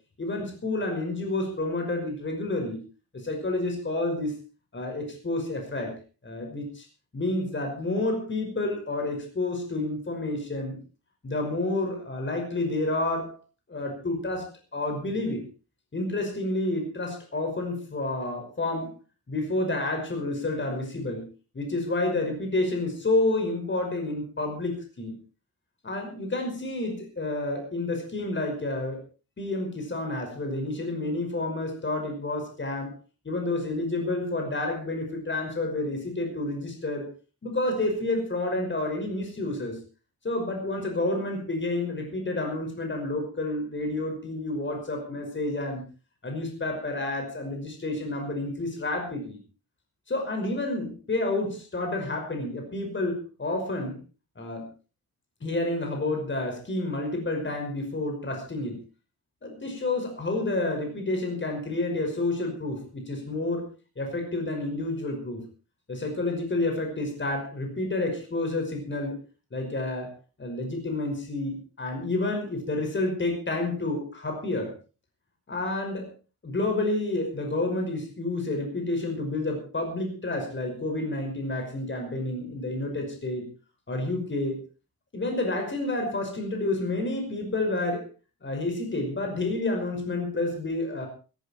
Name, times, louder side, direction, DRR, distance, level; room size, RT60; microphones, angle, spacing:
voice 1, 0.2-2.8 3.2-4.3 4.7-5.9 6.2-6.9 7.1-10.8 11.2-13.4 13.7-15.4 15.9-18.9 19.3-21.3 21.5-25.2 25.8-29.0 29.4-32.9 33.2-37.1 37.4-39.8 40.2-45.9 46.2-49.4 50.1-54.0 54.4-54.7 55.4-58.8 59.4-63.7 64.0-65.4 65.9-69.1 69.5-70.1 70.4-74.7 75.5-76.1 76.4-83.5 83.9-84.6 85.1-88.0 88.4-91.1, left 2 dB, 30° left, 3 dB, 5.5 m, -29 dB
16.5 x 16.0 x 4.4 m, 0.35 s
wide cardioid pair, 135°, 37 cm